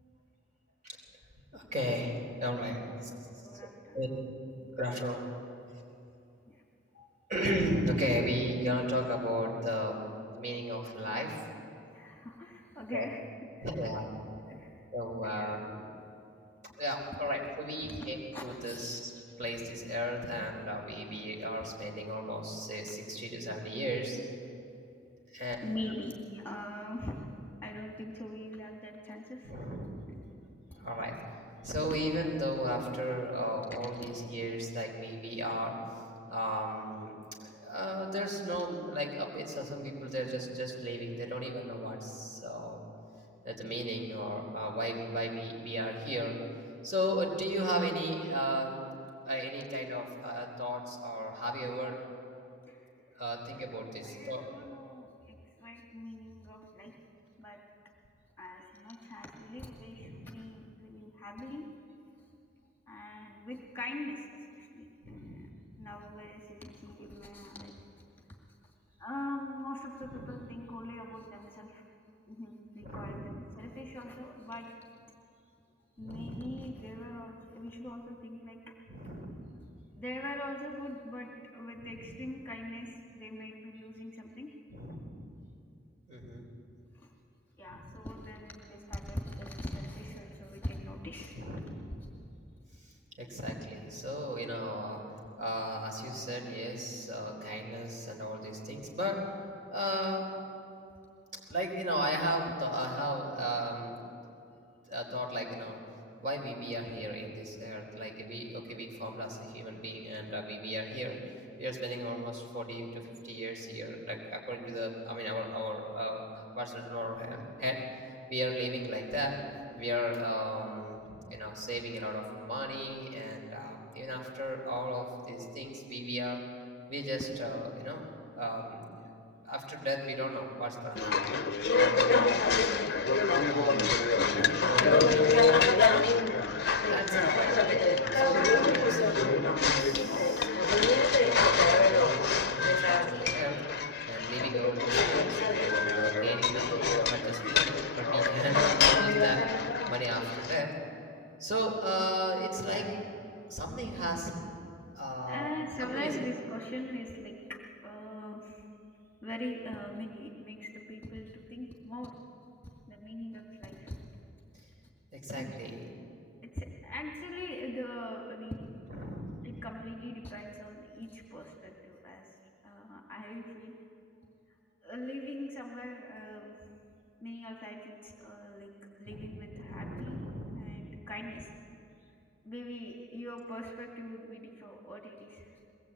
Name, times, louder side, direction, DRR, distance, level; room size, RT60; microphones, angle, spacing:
voice 1, 1.5-3.1 3.6-4.1 4.8-5.3 6.9-11.4 12.9-13.1 13.6-14.1 14.9-15.9 16.8-19.1 19.4-24.2 25.3-25.6 29.4-29.9 30.7-31.2 31.6-35.7 36.3-42.8 43.4-46.4 46.8-48.9 49.3-51.9 53.2-54.5 60.0-60.2 65.0-65.4 65.8-65.9 70.1-70.3 72.8-73.3 76.0-76.5 78.9-79.4 84.7-85.3 86.1-86.5 87.7-87.8 91.4-91.8 93.2-95.0 95.4-99.2 99.7-100.3 101.5-104.1 104.9-105.8 106.2-111.2 111.6-117.8 118.3-119.3 119.7-126.4 126.9-128.1 128.3-128.9 129.4-131.3 131.8-132.1 133.4-137.6 138.1-149.6 149.9-150.7 151.4-152.9 153.5-154.3 154.9-155.5 155.8-156.1 165.1-165.9 168.9-169.4 179.1-179.3 179.5-180.8, equal, 40° right, 1 dB, 4.2 m, -35 dB
voice 2, 3.1-4.3 6.5-6.6 11.9-13.2 13.6-13.7 14.5-14.8 15.2-15.6 17.8-18.1 18.3-19.2 25.6-27.2 27.6-29.5 34.0-34.1 52.7-52.9 53.5-53.6 54.0-56.9 57.4-57.6 58.4-61.7 62.9-64.3 64.5-65.5 65.8-67.7 69.0-71.8 72.3-74.7 76.0-78.6 80.0-84.5 86.9-87.1 87.6-91.4 132.1-133.3 148.2-148.3 155.3-158.7 159.2-162.1 162.9-164.0 165.3-165.5 166.4-168.8 169.4-172.3 172.6-173.7 174.8-176.6 177.2-178.7 179.0-180.2 180.5-181.5 182.4-185.5, left 1 dB, 10° left, 0 dB, 2.4 m, -43 dB
sound 1, 131.0-150.6, left 5 dB, 60° left, 0.6 m, -26 dB
22.0 x 19.5 x 8.6 m, 2.6 s
head